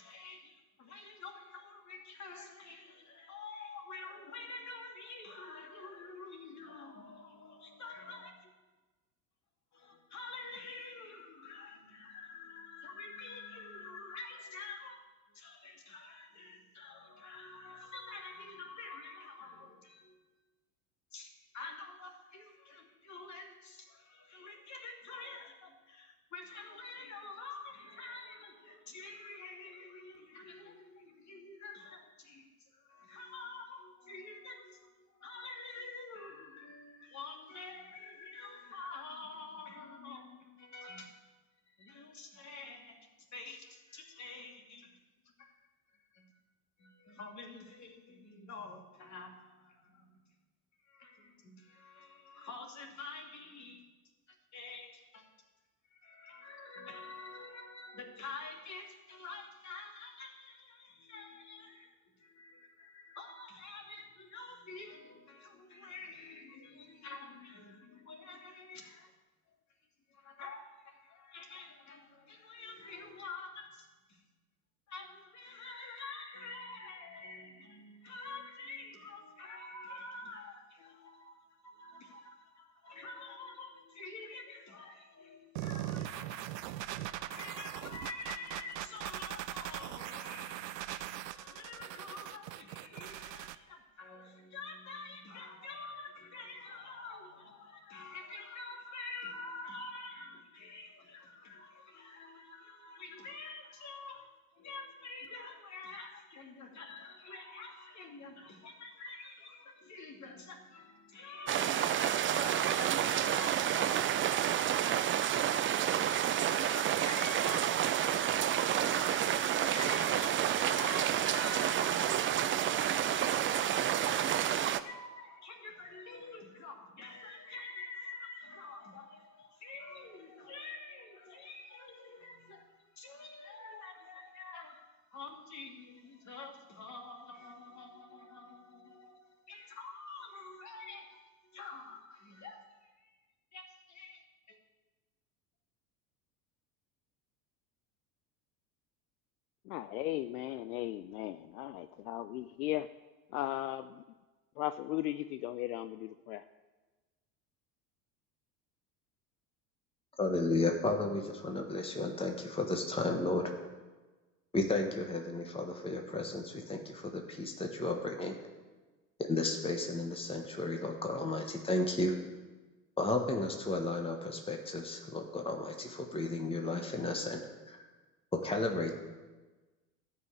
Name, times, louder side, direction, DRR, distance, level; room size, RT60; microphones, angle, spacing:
voice 1, 0.0-8.5 9.7-15.0 15.3-20.3 21.1-41.2 41.8-45.0 45.4-45.7 46.1-46.4 46.8-50.2 50.8-53.9 54.3-55.3 55.9-69.1 69.5-69.6 70.1-74.2 74.9-143.2 143.5-144.2 144.5-144.6, left 3 dB, 35° left, 1 dB, 2.7 m, -48 dB
sound 1, 85.6-93.6, right 13 dB, 85° right, 0.6 m, -41 dB
sound 2, 111.5-124.8, right 10 dB, 25° right, 0.5 m, -30 dB
voice 2, 149.7-152.9 153.3-154.0 154.6-156.4, left 15 dB, 70° left, 12 dB, 0.5 m, -37 dB
voice 3, 160.2-163.5 164.5-168.4 169.3-172.1 173.0-177.8 178.3-179.0, left 2 dB, 10° left, 3 dB, 1.5 m, -33 dB
13.0 x 5.7 x 8.4 m, 1.2 s
hypercardioid pair, 80°, 48 cm